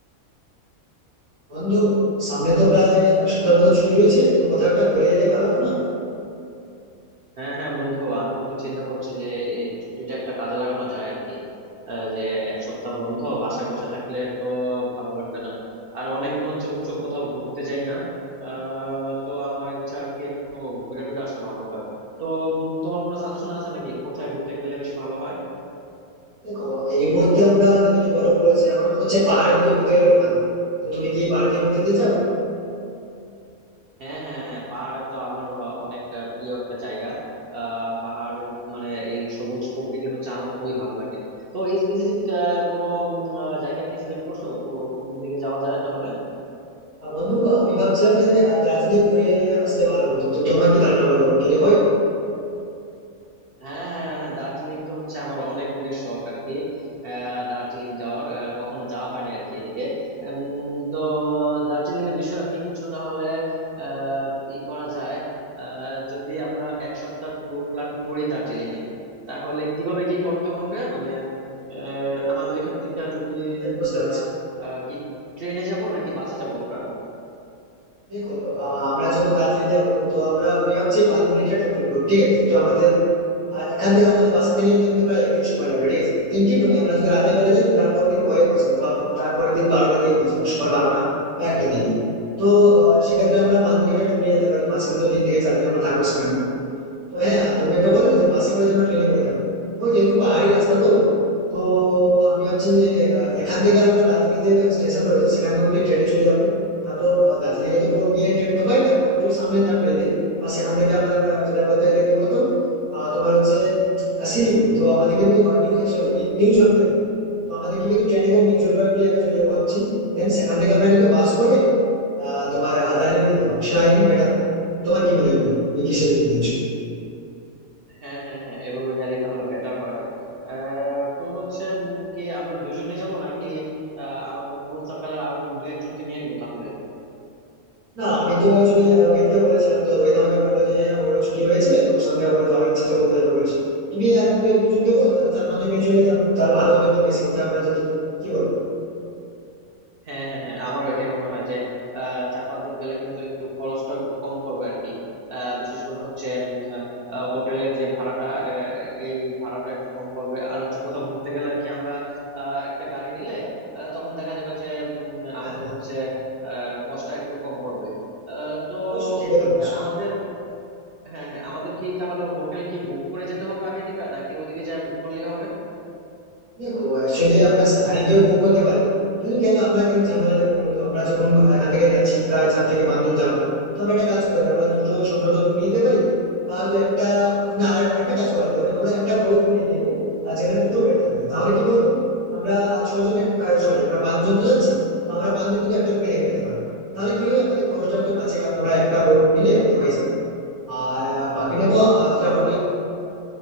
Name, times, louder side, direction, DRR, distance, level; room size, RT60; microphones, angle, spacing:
voice 1, 1.5-5.9 26.4-30.4 30.8-32.3 47.0-51.9 73.6-74.1 78.1-83.1 83.5-91.1 91.4-92.0 92.4-96.4 97.1-99.4 99.8-101.1 101.5-106.5 106.8-112.6 112.9-113.9 114.2-117.0 117.5-121.7 122.2-124.4 124.8-126.5 138.0-143.6 143.9-147.9 148.2-148.5 165.4-165.6 168.9-169.7 176.6-178.9 179.2-183.5 183.7-186.2 186.5-192.1 192.3-196.6 196.9-200.1 200.7-202.5, equal, 90° right, -16 dB, 1.9 m, -19 dB
voice 2, 7.4-11.4 11.9-15.5 15.9-18.0 18.4-21.8 22.2-25.4 34.0-37.2 37.5-41.2 41.5-46.1 53.6-56.6 57.0-59.9 60.2-63.4 63.8-65.2 65.6-68.8 69.3-71.3 71.7-74.2 74.6-75.0 75.4-76.8 127.9-130.0 130.4-133.6 134.0-136.7 150.0-151.6 151.9-154.9 155.3-156.8 157.1-162.1 162.3-163.5 163.7-166.1 166.4-167.9 168.3-170.2 171.0-175.5, right 1 dB, 55° right, -5 dB, 0.7 m, -28 dB
6.1 x 2.1 x 2.9 m, 2.6 s
omnidirectional pair, 1.5 m